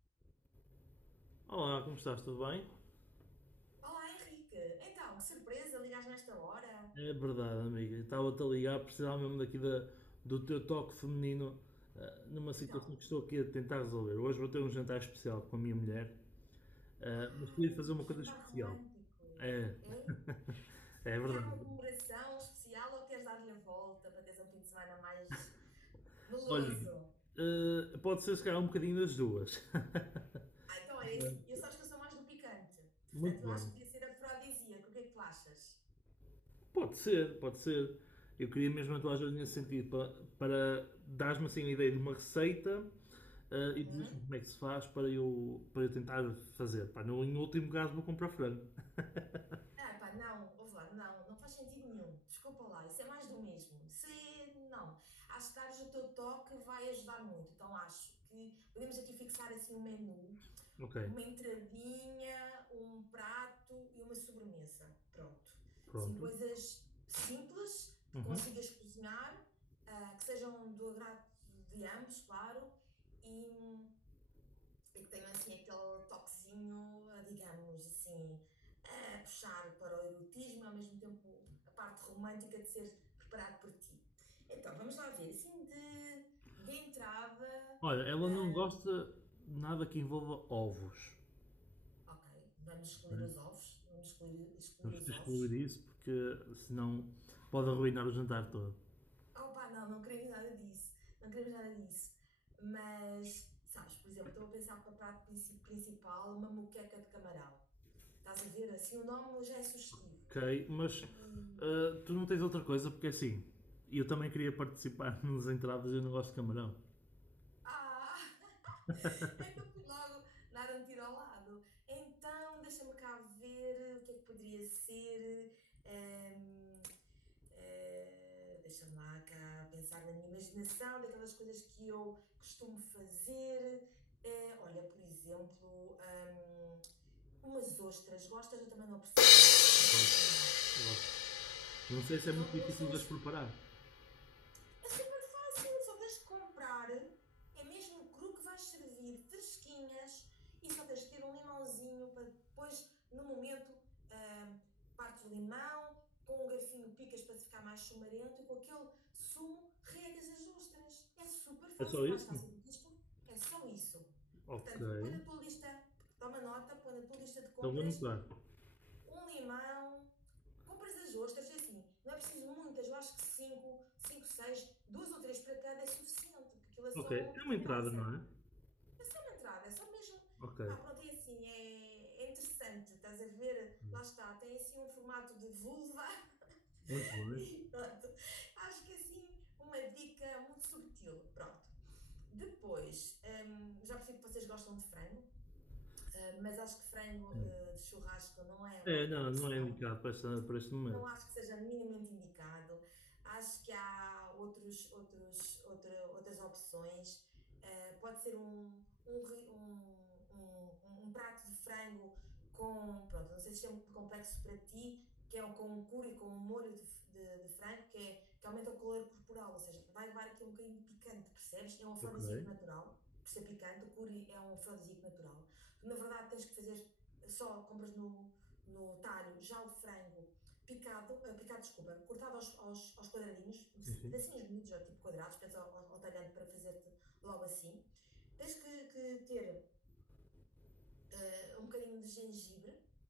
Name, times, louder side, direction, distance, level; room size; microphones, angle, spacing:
voice 1, 1.5-2.8 3.2-3.3 7.0-11.7 11.9-16.2 17.0-18.8 19.4-21.6 25.3-25.5 26.1-26.9 27.4-30.7 31.1-31.4 33.1-33.7 36.7-49.8 60.8-61.1 65.9-66.3 68.1-68.5 87.8-91.1 93.1-93.3 94.8-98.8 110.3-111.3 111.6-113.5 113.9-116.9 118.9-119.4 139.8-140.2 140.8-141.2 141.7-143.7 161.8-162.5 164.5-165.2 167.6-168.2 168.6-168.9 177.0-178.2 180.4-180.8 186.8-187.4 195.7-196.1 197.3-197.5 198.9-201.0 222.0-222.5 233.9-234.1, left 1 dB, 10° left, 0.5 m, -40 dB
voice 2, 3.8-6.9 12.5-13.0 17.1-19.5 19.8-20.2 21.2-25.9 26.3-27.1 30.7-35.8 39.0-39.1 43.7-44.2 49.8-66.8 67.1-68.0 68.2-69.5 69.9-72.8 73.2-74.0 74.9-87.8 88.2-88.8 92.1-95.5 99.3-107.6 108.2-110.4 111.0-111.7 117.6-126.9 127.2-127.3 127.5-136.8 137.4-140.6 141.9-143.1 144.8-147.2 147.5-153.8 154.1-154.7 155.0-163.0 163.3-164.2 164.5-165.9 166.2-168.0 169.0-170.1 170.7-178.0 179.0-180.2 180.7-186.6 186.8-195.3 196.0-199.3 199.6-199.8 200.8-215.0 215.3-222.9 223.2-226.9 227.2-228.4 228.7-230.3 230.7-239.7 241.1-242.8, right 2 dB, 65° right, 4.9 m, -50 dB
sound 1, 139.2-142.7, left 13 dB, 70° left, 0.5 m, -28 dB
16.0 x 5.8 x 3.9 m
head